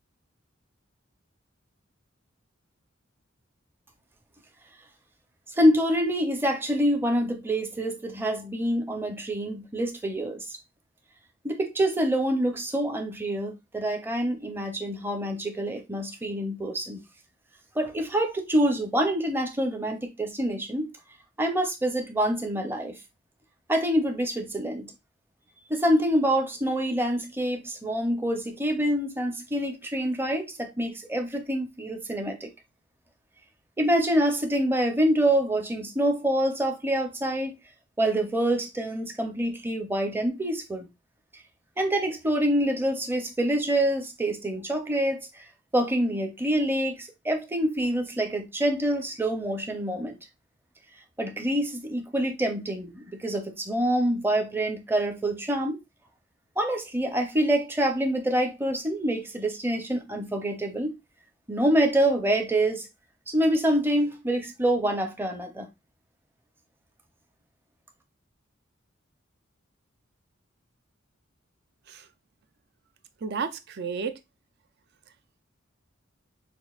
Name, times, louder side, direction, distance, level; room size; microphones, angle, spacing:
voice 1, 5.6-10.6 11.4-17.0 17.7-20.9 21.4-23.0 23.7-24.9 25.7-32.5 33.8-37.6 38.0-40.9 41.8-45.4 45.7-50.2 51.2-55.8 56.6-60.9 61.5-62.9 63.3-65.7, right 1 dB, 10° right, 0.6 m, -26 dB
voice 2, 73.2-74.2, right 5 dB, 55° right, 0.5 m, -32 dB
6.1 x 2.5 x 2.3 m
head